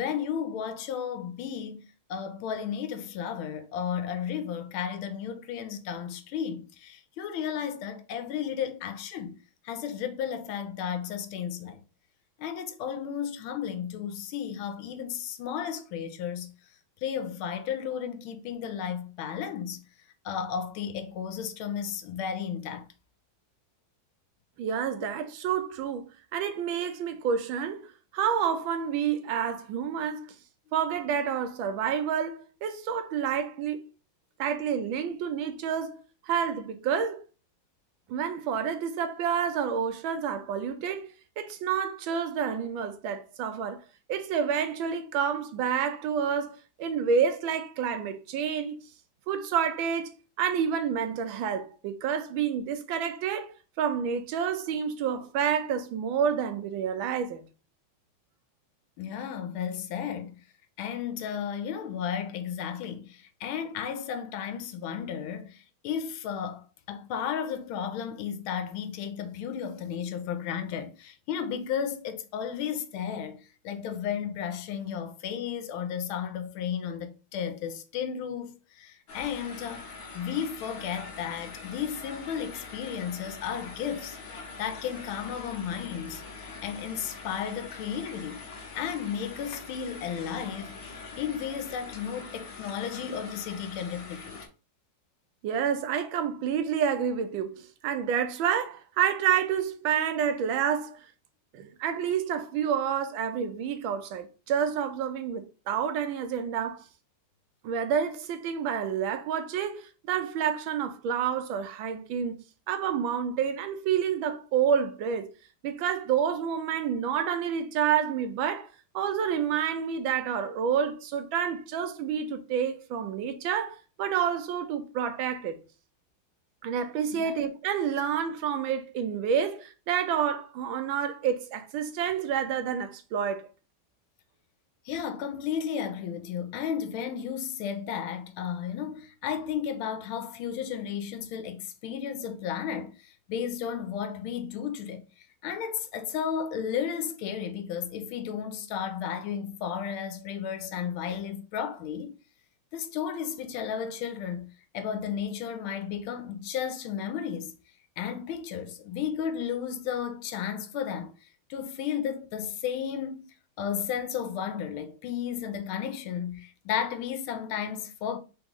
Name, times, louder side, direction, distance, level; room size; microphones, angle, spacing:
voice 1, 0.0-1.8 2.1-9.4 9.6-11.8 12.4-16.5 17.0-19.8 20.2-22.9 59.0-60.4 60.8-79.9 80.1-84.2 84.6-88.4 88.8-94.4 127.1-127.3 134.8-145.0 145.4-152.2 152.7-157.5 158.0-161.1 161.5-163.2 163.6-168.2, left 8 dB, 80° left, 1.5 m, -33 dB
voice 2, 24.6-27.9 28.1-30.3 30.7-33.8 34.4-36.0 36.3-37.2 38.1-41.1 41.4-43.8 44.1-48.7 49.3-50.1 50.4-57.4 95.4-101.0 101.5-106.8 107.6-112.4 112.7-115.3 115.6-118.7 118.9-125.6 126.6-133.5, right 7 dB, 75° right, 1.3 m, -29 dB
sound 1, 79.1-94.5, left 4 dB, 55° left, 1.2 m, -44 dB
3.8 x 3.0 x 3.6 m
omnidirectional pair, 2.3 m